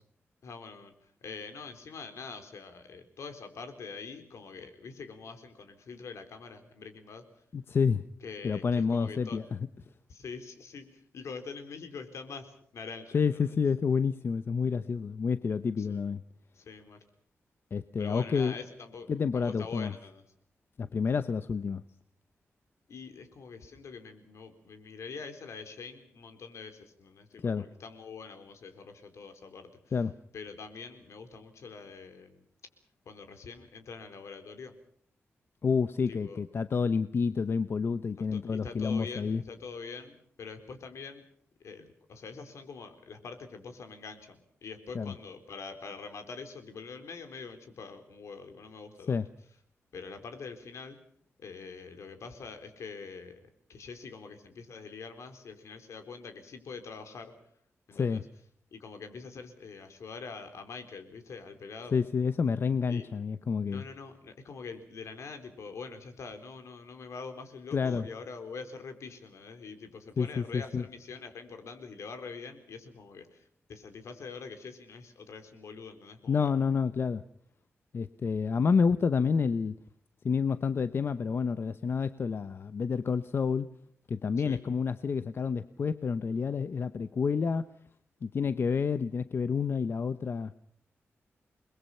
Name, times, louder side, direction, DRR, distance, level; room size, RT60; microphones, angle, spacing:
voice 1, 0.4-0.9 1.2-7.2 8.2-9.4 10.1-13.5 15.8-16.0 16.6-17.0 18.0-20.2 22.9-30.0 30.3-32.4 33.1-34.7 36.1-36.4 38.2-41.2 41.6-49.2 49.9-51.0 51.4-53.4 53.7-57.3 57.9-58.2 58.7-61.9 62.9-63.1 63.6-76.5 84.4-84.6, left 5 dB, 75° left, 8 dB, 4.2 m, -44 dB
voice 2, 7.5-8.0 8.4-9.6 13.1-16.2 17.7-18.5 19.1-19.9 20.8-21.8 27.4-27.6 29.9-30.1 35.6-39.4 44.9-45.1 49.1-49.2 57.9-58.2 61.9-63.8 67.7-68.1 70.2-70.8 76.3-77.2 77.9-79.7 80.2-83.7 84.1-87.6 88.2-90.6, left 5 dB, 50° left, 12 dB, 0.9 m, -29 dB
29.5 x 21.5 x 5.6 m, 0.63 s
wide cardioid pair, 135°, 5 cm